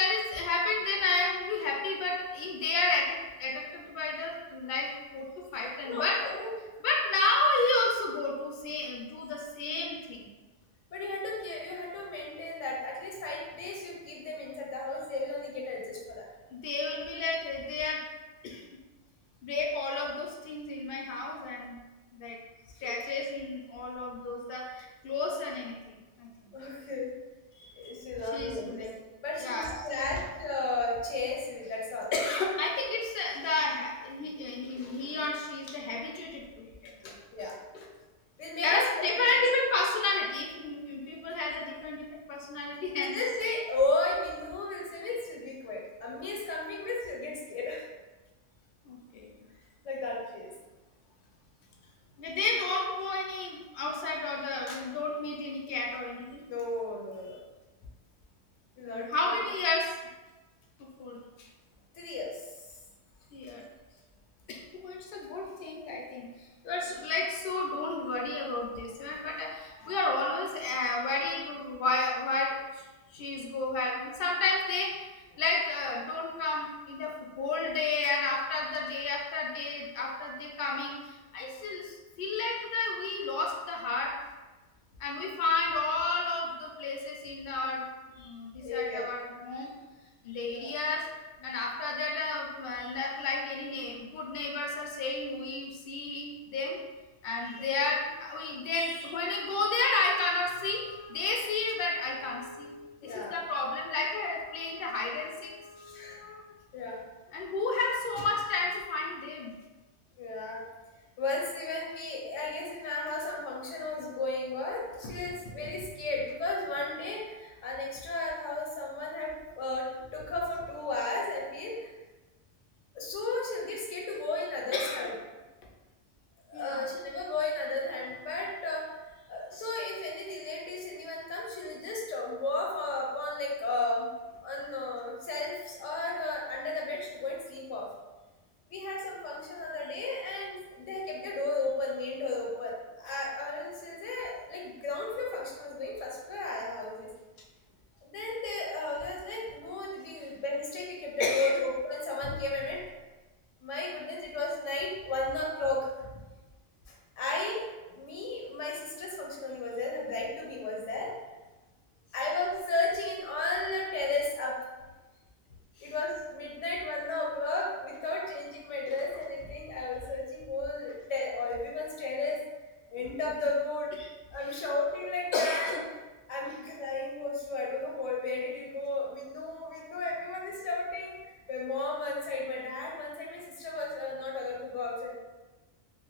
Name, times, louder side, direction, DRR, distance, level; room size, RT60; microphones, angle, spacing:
voice 1, 0.0-6.2 6.8-10.3 16.5-18.0 18.4-18.6 19.4-21.8 22.1-22.4 22.8-25.8 26.2-26.3 28.3-28.9 29.4-30.2 32.1-37.1 38.6-43.2 48.8-49.3 52.2-56.4 58.8-59.9 61.0-61.5 63.3-63.6 64.5-66.3 66.6-72.8 73.1-75.1 75.4-84.1 85.0-87.8 88.2-89.7 90.2-91.1 91.4-96.8 97.2-106.4 107.3-109.5 124.7-125.0 126.5-126.9 151.2-151.5 165.8-165.9 175.3-175.8 176.5-176.6, left 3 dB, 60° left, -1 dB, 0.6 m, -31 dB
voice 2, 5.8-6.5 10.9-16.3 26.5-27.1 27.5-32.1 37.3-37.6 38.4-39.0 39.5-39.6 43.0-47.9 49.8-50.5 56.5-57.4 58.8-59.5 61.9-62.6 66.9-67.0 81.3-81.5 88.2-88.3 88.6-89.1 90.5-90.8 91.4-91.6 92.8-92.9 97.6-97.9 103.0-103.4 105.9-106.2 106.7-107.0 110.2-110.6 111.2-119.9 120.1-121.9 122.9-125.1 126.5-129.0 129.3-134.1 134.4-137.9 138.7-147.1 148.0-152.8 153.6-156.1 156.9-161.1 162.1-164.6 165.8-172.4 172.9-173.9 174.3-175.7 176.3-185.1, left 3 dB, 80° left, -2 dB, 1.0 m, -34 dB
2.4 x 2.2 x 2.9 m, 1.2 s
omnidirectional pair, 1.3 m